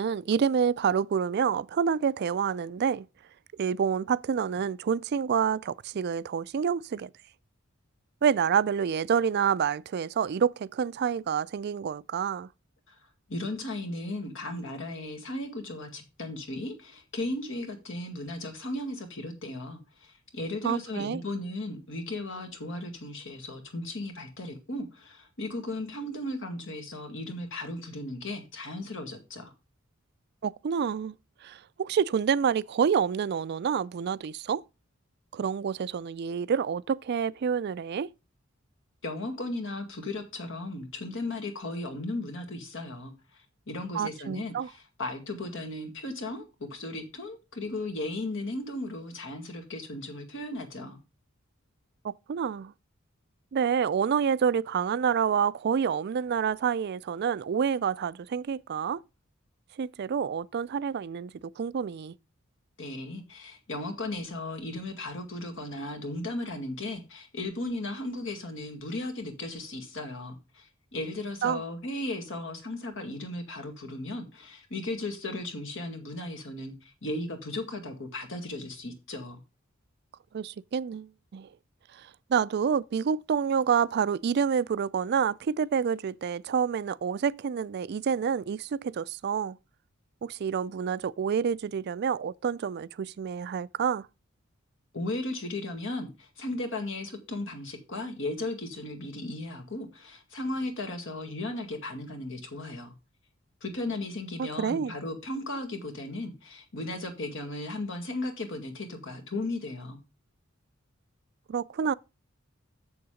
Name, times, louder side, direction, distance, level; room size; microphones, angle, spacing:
voice 1, 0.0-3.1 3.6-7.1 8.2-12.5 20.6-21.2 30.4-31.1 31.4-34.6 35.3-38.1 43.9-44.7 52.0-52.7 53.5-59.0 59.8-62.1 71.4-71.6 80.3-81.5 82.3-89.6 90.2-94.1 104.4-104.9 111.5-111.9, right 7 dB, 55° right, 0.4 m, -28 dB
voice 2, 13.3-29.5 39.0-43.1 43.7-51.0 62.8-79.4 94.9-102.9 103.6-110.0, left 2 dB, 65° left, 2.0 m, -36 dB
7.2 x 6.8 x 5.0 m
head